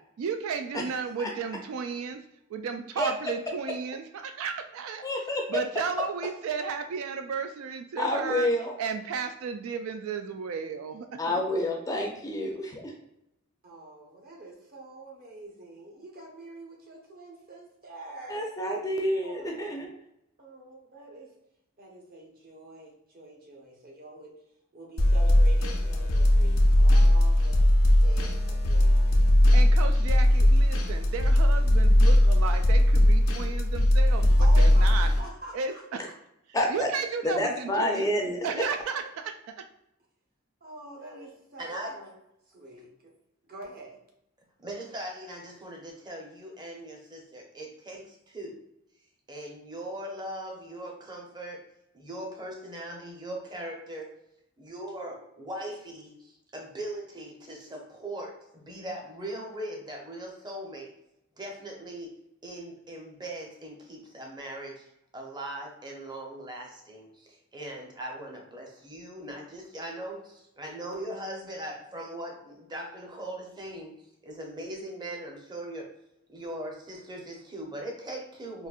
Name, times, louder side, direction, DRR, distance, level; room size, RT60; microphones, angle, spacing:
voice 1, 0.2-2.2 2.5-5.0 5.5-8.5 8.8-11.4 29.5-35.1 35.5-36.1 36.7-38.1 38.4-39.6, right 5 dB, 80° right, 7 dB, 0.3 m, -34 dB
voice 2, 5.0-5.4 8.0-8.7 11.2-12.9 18.3-19.9 36.5-36.9 37.2-38.4, left 1 dB, 15° left, 1 dB, 0.5 m, -28 dB
voice 3, 13.6-18.4 19.2-19.8 20.4-21.3 21.8-24.3 24.7-27.6 28.0-29.3 34.4-35.8 40.6-42.1 42.5-43.1 43.4-44.0, right 1 dB, 45° right, -1 dB, 0.9 m, -45 dB
sound 1, 25.0-35.2, left 1 dB, 85° left, 0.6 m, -20 dB
voice 4, 41.6-41.9 44.6-48.6 49.3-51.7 51.9-54.1 54.6-60.9 61.4-62.1 62.4-64.9 65.1-74.0 74.2-75.9 76.3-78.7, right 1 dB, 20° right, 0 dB, 0.7 m, -40 dB
3.9 x 2.6 x 2.4 m, 0.84 s
head